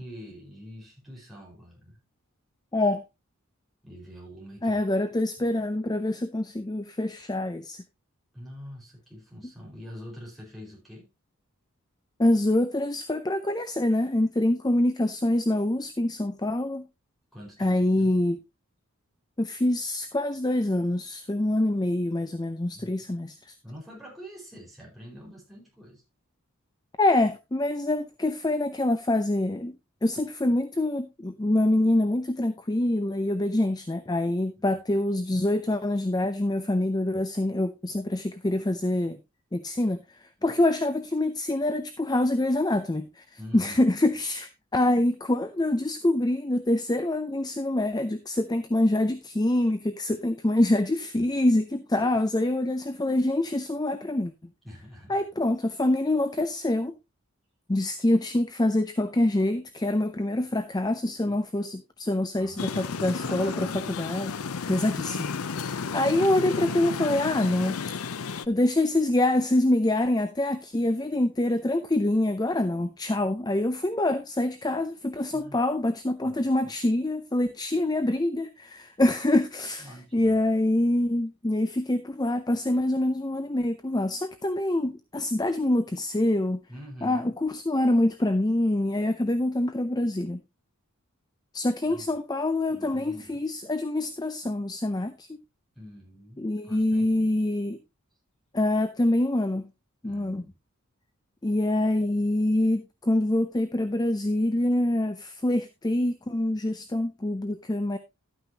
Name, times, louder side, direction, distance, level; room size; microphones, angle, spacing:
voice 1, 0.0-2.0 3.8-4.9 5.4-5.5 8.3-11.1 17.3-18.1 22.7-23.0 23.6-26.0 34.6-34.7 43.4-43.8 51.2-51.3 52.0-52.1 54.6-55.2 62.4-63.8 75.3-75.6 76.2-76.5 79.8-80.4 86.7-87.3 91.8-92.1 92.7-93.4 95.7-97.3 100.0-100.5, equal, ahead, 4.8 m, -45 dB
voice 2, 2.7-3.0 4.6-7.8 12.2-16.8 17.6-18.4 19.4-23.6 27.0-29.7 30.0-39.2 39.5-40.0 40.4-43.2 43.5-54.3 55.1-56.9 57.7-67.8 68.5-86.6 87.0-90.4 91.5-95.4 96.4-97.8 98.5-99.7 100.0-100.4 101.4-108.0, left 1 dB, 20° left, 0.5 m, -25 dB
sound 1, 62.6-68.5, left 5 dB, 75° left, 0.6 m, -32 dB
12.0 x 9.0 x 2.8 m
head